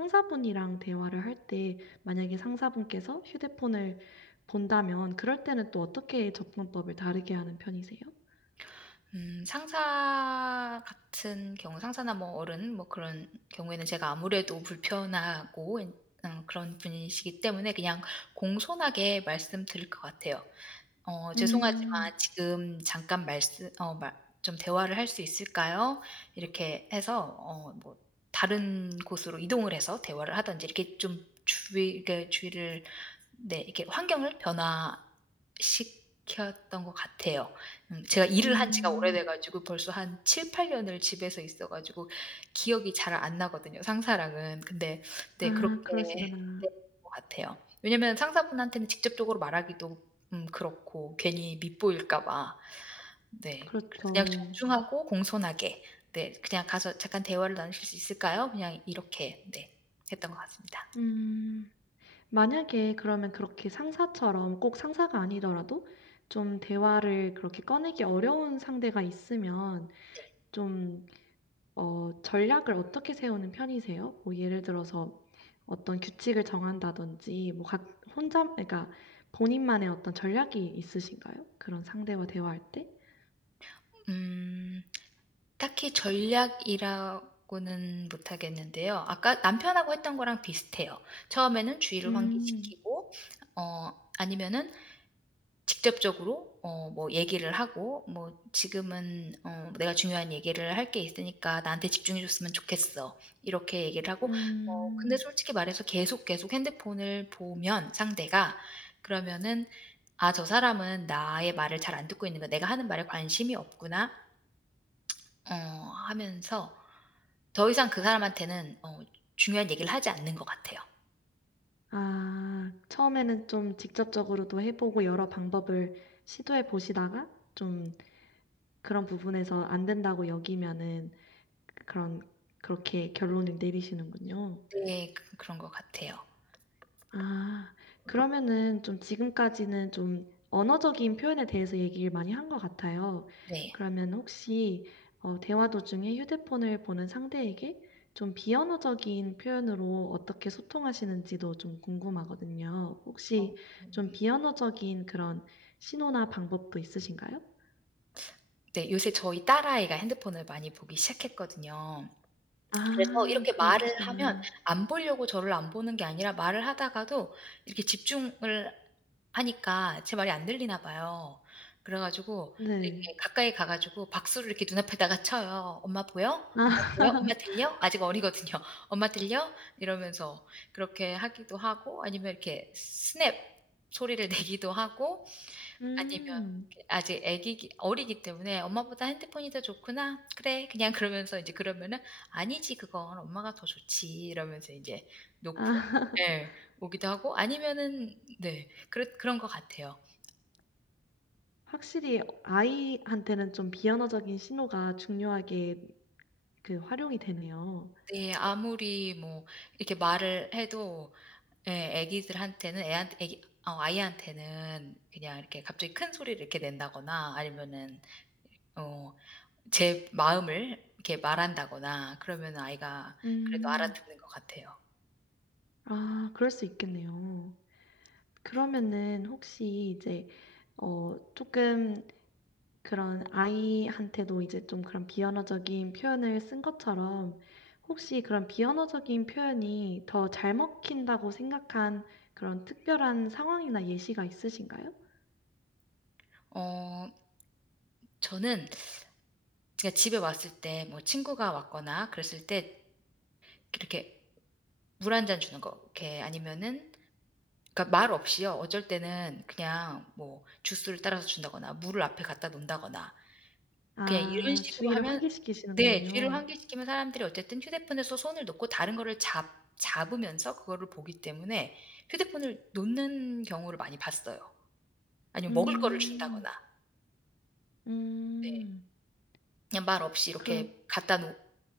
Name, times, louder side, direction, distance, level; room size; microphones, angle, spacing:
voice 1, 0.0-8.1 21.3-22.1 38.4-39.2 45.4-46.7 53.7-54.5 60.9-61.7 62.0-70.3 70.5-71.0 71.8-75.1 75.4-77.8 78.1-82.8 92.0-92.7 104.2-105.2 121.9-125.9 126.3-127.3 127.6-127.9 128.8-131.1 131.9-132.2 132.6-134.6 137.1-140.2 140.5-147.7 148.2-155.4 155.8-157.4 162.7-164.4 172.6-173.1 176.5-177.7 185.8-186.7 195.6-196.2 201.7-205.8 206.6-207.9 223.2-223.9 225.9-227.5 228.4-232.0 232.8-242.0 242.4-242.6 242.9-244.9 264.0-266.4 275.5-276.4 277.9-278.8 280.5-280.7, left 3 dB, 80° left, 0.9 m, -32 dB
voice 2, 8.6-15.9 16.2-24.1 24.4-27.9 28.3-31.2 31.5-35.0 35.6-35.9 36.3-46.3 47.0-47.6 47.8-50.0 50.3-53.7 54.1-59.7 60.1-60.5 60.7-60.9 70.1-70.2 83.6-85.0 85.6-87.2 87.5-92.3 92.8-93.9 94.2-95.0 95.7-109.9 110.2-114.1 115.1-117.0 117.5-119.1 119.4-120.9 134.7-135.1 135.4-136.2 138.1-138.2 143.5-143.8 153.4-153.5 153.9-154.0 158.2-158.4 158.7-162.1 163.0-168.7 169.3-172.7 173.0-176.4 177.0-183.4 183.9-186.4 186.9-195.5 196.2-200.0 208.1-211.4 211.6-213.4 213.6-218.2 218.8-219.4 219.7-220.8 221.0-223.3 223.6-224.8 246.5-247.1 248.2-249.0 249.8-252.7 253.4-254.0 255.0-256.9 257.8-263.4 264.1-265.2 265.8-269.5 269.8-274.5 275.3-276.6 278.4-278.6 279.7-281.3, right 1 dB, 5° right, 0.7 m, -33 dB
21.0 x 15.0 x 9.8 m
head